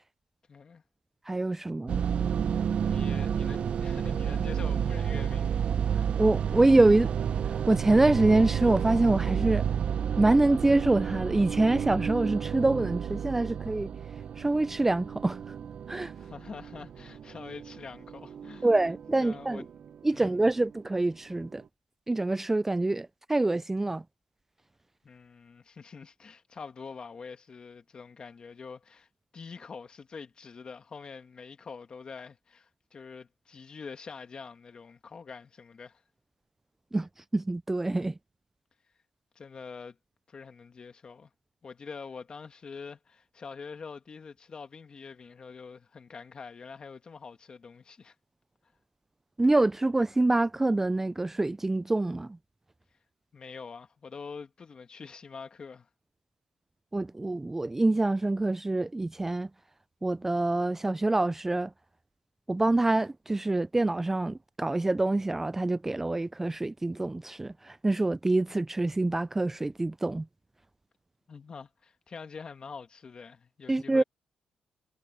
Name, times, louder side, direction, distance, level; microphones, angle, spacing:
voice 1, 0.5-0.8 1.5-1.7 2.8-6.1 16.1-18.7 19.2-19.7 20.1-20.5 25.0-36.0 39.4-40.0 40.3-41.3 41.6-48.1 53.3-55.9 71.3-74.0, left 5 dB, 40° left, 2.0 m, -45 dB
voice 2, 1.3-2.0 6.2-7.1 7.4-9.6 10.2-13.9 14.4-15.6 15.9-16.1 18.6-19.6 20.0-21.6 22.1-24.0 36.9-38.1 49.4-52.4 56.9-59.5 60.0-61.7 62.5-70.3 73.7-74.0, right 2 dB, 15° right, 0.3 m, -25 dB
sound 1, 1.9-20.2, right 8 dB, 55° right, 0.8 m, -31 dB
cardioid pair, 100°, 2 cm